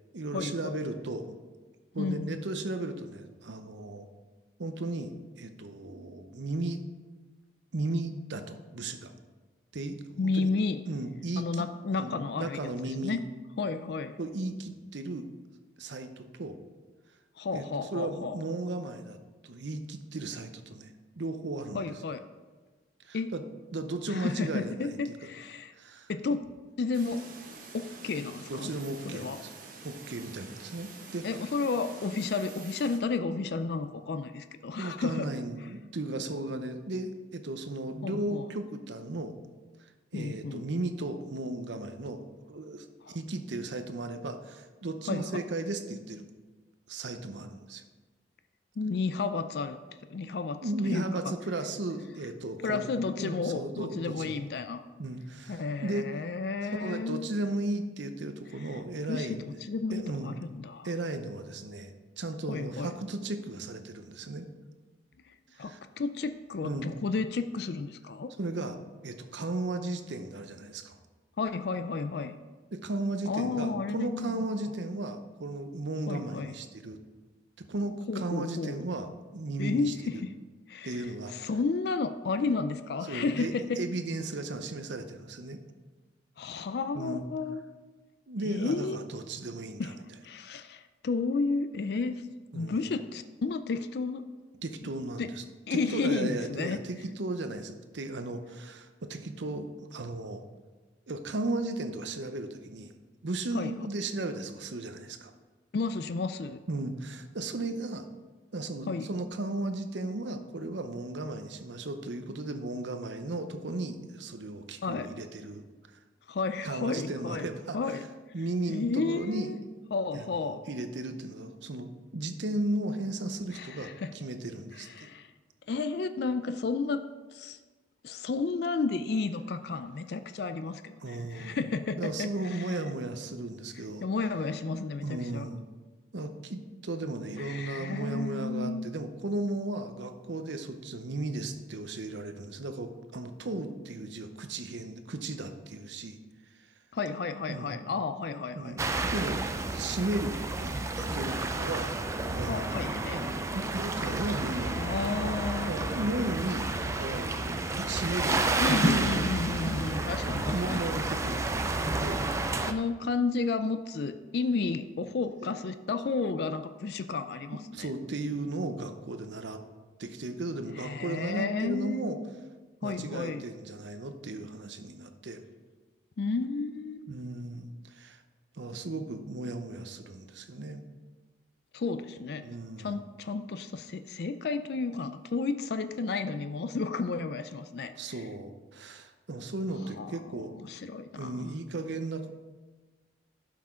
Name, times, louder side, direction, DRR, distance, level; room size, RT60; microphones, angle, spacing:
voice 1, 0.1-1.4 1.9-4.1 4.6-6.8 7.7-9.1 9.7-10.5 10.9-11.6 11.9-13.2 14.2-15.3 15.8-16.6 17.5-17.6 17.9-19.2 19.4-21.9 23.0-23.4 23.7-25.0 25.7-26.1 28.5-29.5 29.8-31.3 34.8-39.4 40.1-42.2 42.5-46.3 46.9-47.8 50.6-54.4 55.0-56.1 56.7-59.4 59.9-60.4 60.8-64.5 65.6-65.8 66.6-66.9 68.4-68.7 69.0-71.0 72.7-77.0 77.6-79.9 80.8-81.3 83.1-85.6 86.9-87.2 88.3-89.9 92.5-92.9 94.6-95.4 95.7-100.4 101.1-102.9 103.2-105.3 106.7-108.1 108.5-115.6 116.6-117.8 118.3-119.5 120.1-125.1 131.0-131.7 132.0-134.1 135.0-135.6 136.1-146.2 147.5-147.8 148.6-148.8 149.1-149.4 149.7-151.9 152.3-155.0 155.7-159.2 159.7-162.2 165.4-165.5 167.5-169.6 170.0-172.2 172.8-175.4 177.1-178.2 178.5-180.8 182.4-183.0 187.9-190.5 191.2-192.3, right 2 dB, 75° right, 8 dB, 0.7 m, -35 dB
voice 2, 2.0-2.4 10.2-10.8 11.4-12.7 13.0-13.2 13.6-14.1 17.4-18.4 21.7-22.2 23.1-23.3 24.1-25.7 26.1-26.5 26.8-27.2 27.7-28.7 29.0-29.4 31.2-35.3 38.0-38.4 40.1-40.6 43.0-43.2 45.1-45.2 48.8-49.8 50.1-50.6 50.9-51.1 52.6-54.8 55.5-57.3 58.6-58.8 59.1-60.9 62.5-63.0 65.3-68.3 71.4-72.4 73.3-74.4 76.1-76.5 78.1-78.8 79.6-80.3 80.7-81.0 81.3-83.8 86.4-87.6 88.4-89.0 89.8-90.0 90.2-92.3 92.5-94.2 95.2-95.3 95.7-96.8 103.5-103.8 105.7-106.6 108.9-109.1 114.8-115.1 116.3-117.5 117.7-118.0 118.7-119.6 119.9-120.6 123.5-124.1 124.7-125.3 125.7-127.0 127.3-127.6 128.0-132.7 134.0-135.5 137.4-138.9 146.9-148.9 152.5-153.3 154.8-155.7 158.6-160.9 162.7-167.9 170.8-172.3 172.8-173.5 176.2-177.1 181.7-182.5 182.8-188.2 190.0-190.2 190.5-191.5, left 4 dB, 60° left, 10 dB, 0.4 m, -32 dB
sound 1, 26.9-33.0, right 4 dB, 45° right, 1.0 m, -47 dB
sound 2, 148.8-162.7, right 2 dB, 15° right, 0.4 m, -31 dB
11.5 x 5.9 x 3.7 m, 1.3 s
head